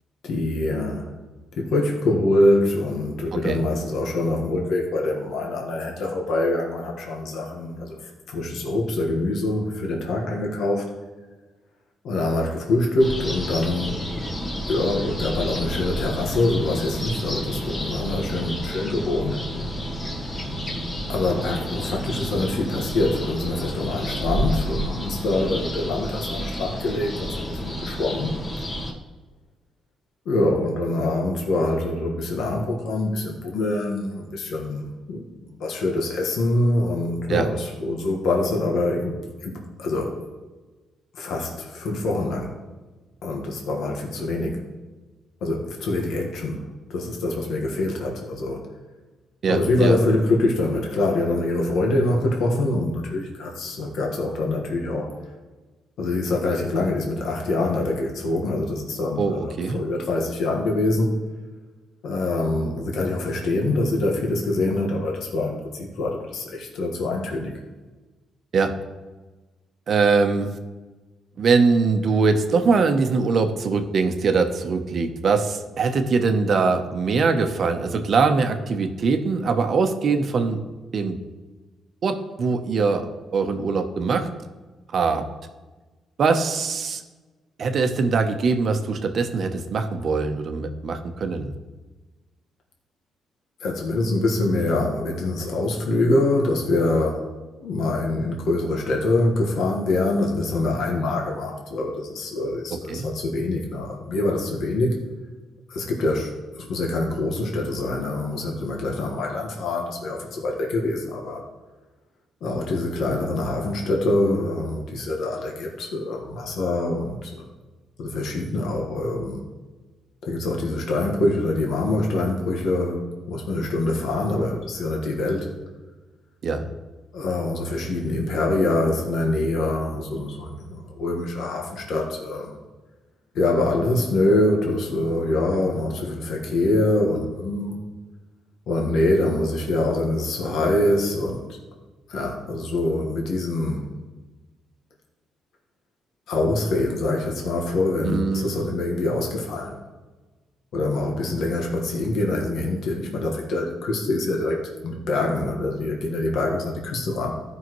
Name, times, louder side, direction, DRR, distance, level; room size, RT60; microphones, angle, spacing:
voice 1, 0.2-1.1 1.6-10.8 12.0-14.0 14.7-19.4 21.1-28.4 30.2-40.2 41.1-42.6 43.2-44.6 45.4-46.6 46.9-48.7 49.5-55.1 56.0-61.1 62.0-67.5 93.6-97.2 97.6-105.0 105.7-111.4 112.4-117.5 118.0-119.4 120.2-125.5 127.1-132.6 133.3-137.8 138.7-141.6 142.1-143.9 146.3-149.8 150.7-157.3, left 2 dB, 75° left, 0 dB, 1.5 m, -24 dB
sound 1, 13.0-28.9, equal, 25° left, 1.6 m, -30 dB
voice 2, 49.4-50.0 59.2-59.8 68.5-68.7 69.9-70.5 71.4-80.6 80.9-81.2 82.0-84.3 84.9-85.3 86.2-87.0 87.6-91.5 102.9-103.1 126.4-126.7 148.0-148.5, right 4 dB, 45° right, 6 dB, 0.8 m, -22 dB
15.5 x 5.7 x 3.1 m, 1.2 s
cardioid pair, 145°, 0 cm